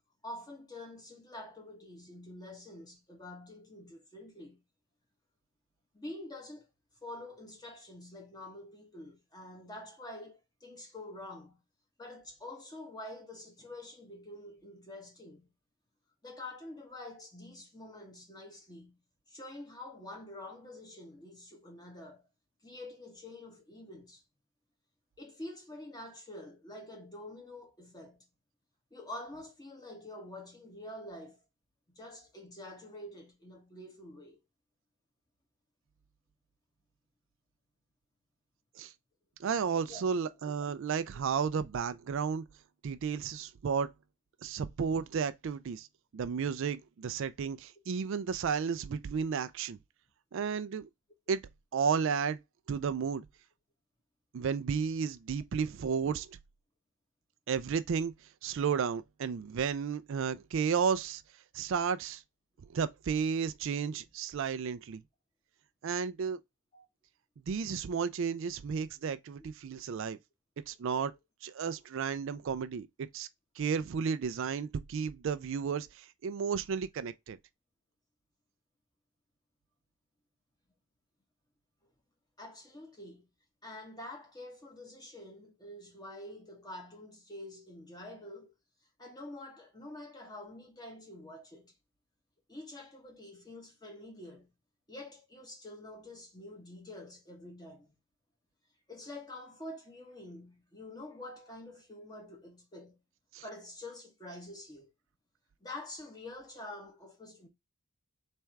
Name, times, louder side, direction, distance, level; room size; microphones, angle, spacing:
voice 1, 0.2-4.6 5.9-6.7 7.0-11.6 12.0-15.5 16.2-19.0 19.3-22.3 22.6-24.2 25.2-28.3 28.9-31.4 31.9-34.4 39.9-40.0 40.4-40.8 66.7-66.8 69.4-69.5 82.4-83.3 83.6-88.5 89.0-91.7 92.5-94.5 94.9-98.0 98.9-103.0 103.4-104.9 105.6-107.5, left 1 dB, 20° left, 1.2 m, -47 dB
voice 2, 39.4-42.4 42.8-43.9 44.4-45.9 46.1-49.8 50.3-50.9 51.3-51.4 51.7-52.4 52.7-53.2 54.3-56.3 57.5-58.1 58.4-61.2 61.5-62.2 62.7-65.0 65.8-66.4 67.5-70.2 70.7-71.1 71.4-73.3 73.6-77.4 103.3-103.4, right 6 dB, 60° right, 0.4 m, -33 dB
3.5 x 3.3 x 4.5 m
head